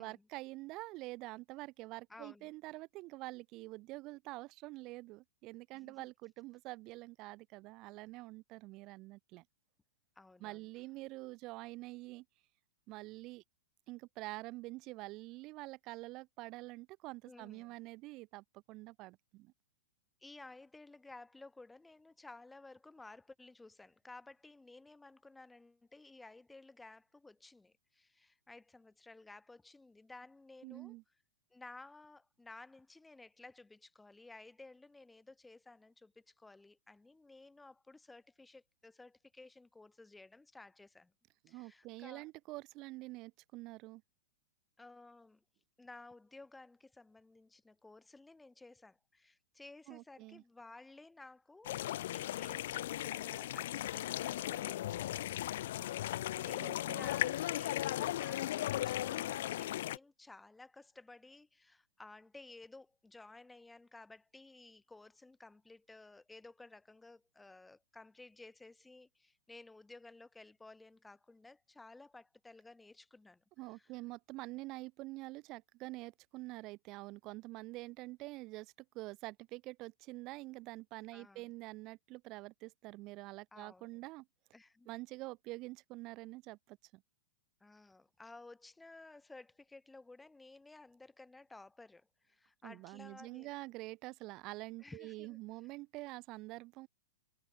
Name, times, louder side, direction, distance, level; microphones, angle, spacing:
voice 1, 0.0-9.4 10.4-12.2 12.9-13.4 13.9-19.5 30.6-31.0 41.4-44.0 49.9-50.4 56.6-57.1 73.6-84.3 84.8-87.0 92.6-96.9, right 21 dB, 40° right, 6.9 m, -47 dB
voice 2, 2.1-2.5 5.7-6.1 10.2-10.6 17.3-17.7 20.2-30.9 31.5-41.1 41.5-42.3 44.8-45.4 45.8-51.8 52.1-55.3 56.3-73.9 81.1-81.5 83.5-83.9 84.5-84.9 87.6-93.5 94.8-95.4, left 2 dB, 10° left, 5.9 m, -56 dB
sound 1, 51.6-60.0, left 13 dB, 65° left, 0.8 m, -37 dB
hypercardioid pair, 110°, 0 cm